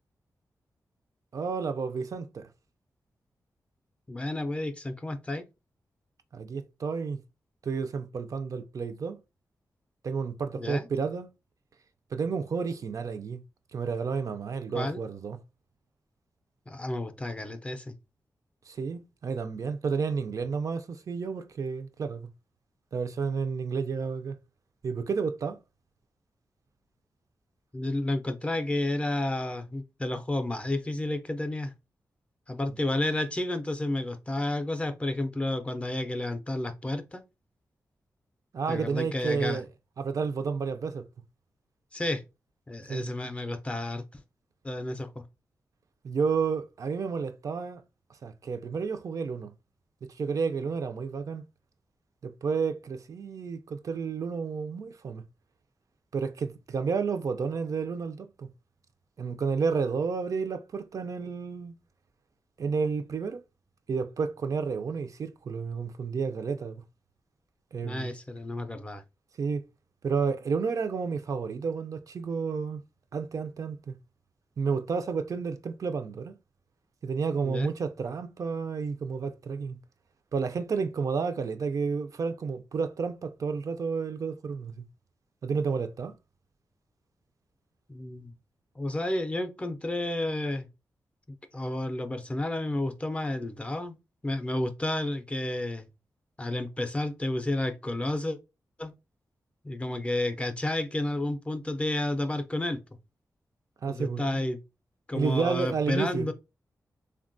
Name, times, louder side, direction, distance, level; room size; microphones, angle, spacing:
voice 1, 1.3-2.5 6.3-7.2 7.6-9.2 10.0-11.3 12.1-13.4 13.7-15.4 18.7-22.3 22.9-24.4 24.8-25.6 38.5-39.7 40.0-41.0 42.9-43.1 46.0-47.8 48.2-49.5 50.0-51.4 52.2-55.2 56.1-58.5 59.2-61.8 62.6-63.4 63.9-66.8 67.7-68.1 69.4-69.6 70.0-72.8 73.1-73.9 74.6-76.3 77.0-79.8 80.3-84.8 85.4-86.1 103.8-104.4 105.1-106.3, right 5 dB, 55° right, 0.3 m, -31 dB
voice 2, 4.1-5.4 10.6-10.9 14.7-15.0 16.7-18.0 27.7-31.7 32.5-37.2 38.7-39.6 41.9-42.2 42.7-44.2 44.6-45.2 67.8-69.0 77.4-77.7 87.9-88.4 88.8-90.7 91.5-94.0 94.2-95.9 96.4-98.4 98.8-98.9 99.6-102.8 103.9-104.6 105.1-106.3, left 1 dB, 15° left, 0.4 m, -31 dB
3.3 x 2.2 x 2.5 m
wide cardioid pair, 125°, 7 cm